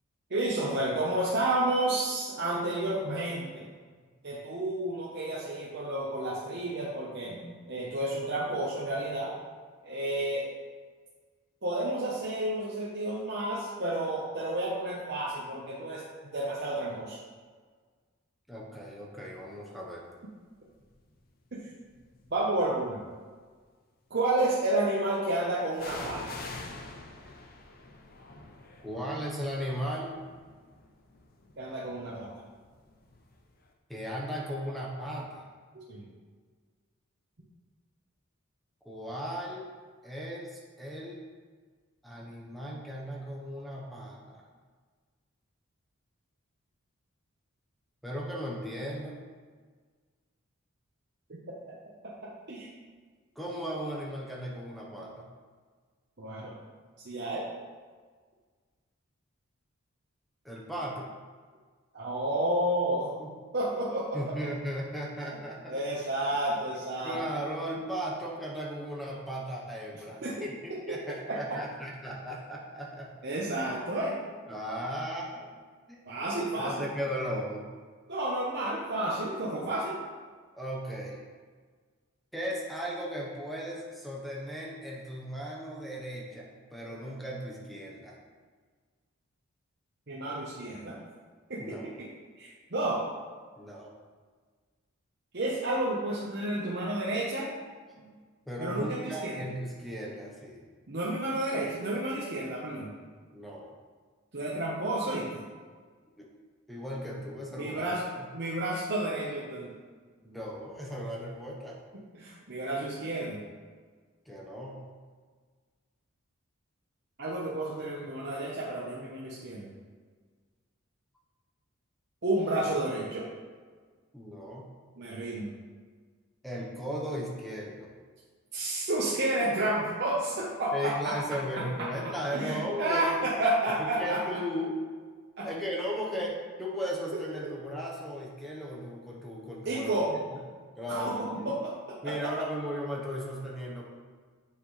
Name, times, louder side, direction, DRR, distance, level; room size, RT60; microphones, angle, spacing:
voice 1, 0.3-3.7 4.2-9.3 9.8-10.5 11.6-16.1 16.3-17.2 21.5-21.6 22.3-23.0 24.1-26.4 31.6-32.3 35.7-36.1 52.0-52.7 56.2-56.5 57.0-57.5 61.9-63.1 63.5-64.5 65.7-67.2 70.2-70.3 70.9-71.0 71.3-71.4 73.2-74.2 76.1-76.9 78.1-80.0 90.1-91.0 91.5-92.1 92.4-93.0 95.3-97.5 98.6-99.3 100.9-102.9 104.3-105.3 107.5-108.0 108.3-109.7 112.1-113.4 117.2-119.7 122.2-123.2 125.0-125.5 128.5-134.2 135.4-135.5 139.6-140.2 140.9-141.7 142.0-142.1, right 1 dB, 50° right, -6 dB, 0.9 m, -31 dB
voice 2, 18.5-20.1 28.8-30.1 33.9-35.4 38.8-39.6 40.0-41.2 42.0-44.4 48.0-49.2 53.4-55.3 60.4-61.1 63.2-63.3 64.1-65.7 67.0-73.1 74.5-75.5 75.9-76.0 76.6-77.7 80.5-81.2 82.3-88.1 91.6-91.9 93.6-93.9 97.9-98.2 98.5-100.7 103.3-103.7 106.2-106.3 106.7-108.3 110.2-111.8 114.3-114.8 124.1-124.7 126.4-127.9 130.7-133.2 133.8-134.8 135.4-140.0 140.3-140.4 140.8-141.5 142.0-143.8, equal, ahead, -4 dB, 0.9 m, -36 dB
sound 1, 20.8-21.2 21.9-22.8 25.7-33.4 33.7-33.8, left 2 dB, 45° left, 0.7 m, -46 dB
7.5 x 6.8 x 3.2 m, 1.5 s
head